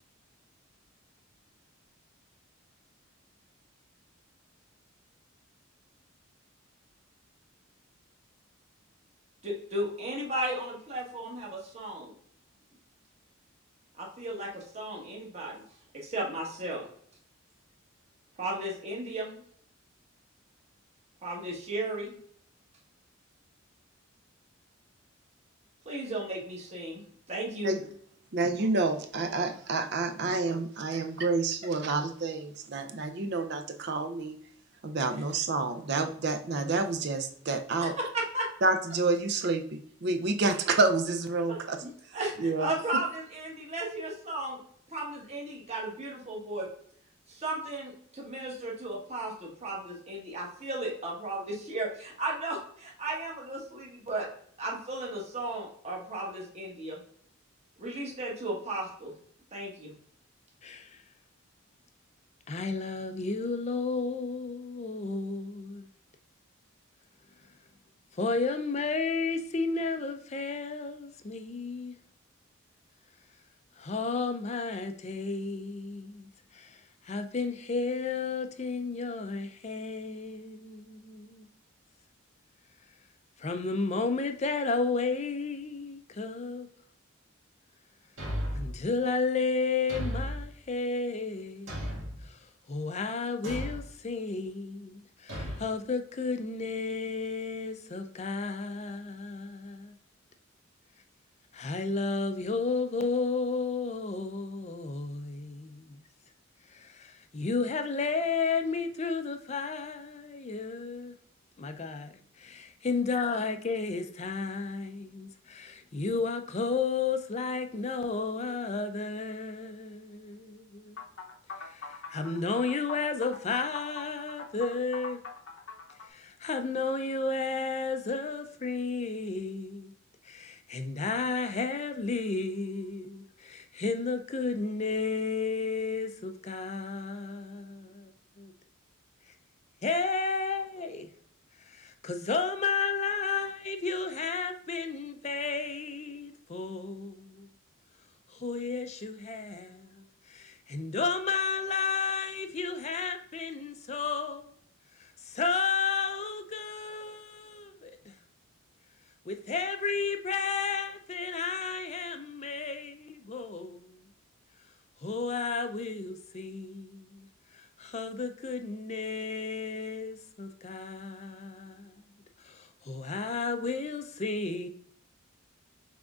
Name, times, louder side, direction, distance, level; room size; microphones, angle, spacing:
voice 1, 9.4-12.1 14.0-15.6 15.9-16.8 18.4-19.3 21.2-22.2 25.8-27.7 37.8-37.9 38.1-38.5 41.5-44.6 44.9-46.7 47.3-54.3 54.6-57.0 57.8-59.1 59.5-59.9, right 1 dB, 30° right, 1.3 m, -35 dB
voice 2, 28.3-34.4 34.8-37.9 38.6-41.8 42.4-43.0, right 3 dB, 55° right, 0.5 m, -29 dB
voice 3, 60.6-61.0 62.5-65.9 68.1-72.0 73.8-81.5 83.4-86.7 88.5-92.0 92.2-99.9 101.5-106.0 106.7-111.1 111.6-112.1 112.4-121.0 121.6-125.2 126.1-129.9 130.2-138.1 138.4-138.5 139.8-141.1 141.7-147.5 148.3-154.5 155.0-158.2 159.3-164.0 165.0-167.3 167.5-172.0 172.4-174.7, left 4 dB, 35° left, 0.4 m, -33 dB
Thump thud, 88.2-88.8 89.9-90.5 91.7-92.2 93.4-93.9 95.3-95.6, equal, 70° right, 1.9 m, -34 dB
sound 1, 121.0-126.1, left 5 dB, 65° left, 0.8 m, -43 dB
6.2 x 3.5 x 2.4 m
head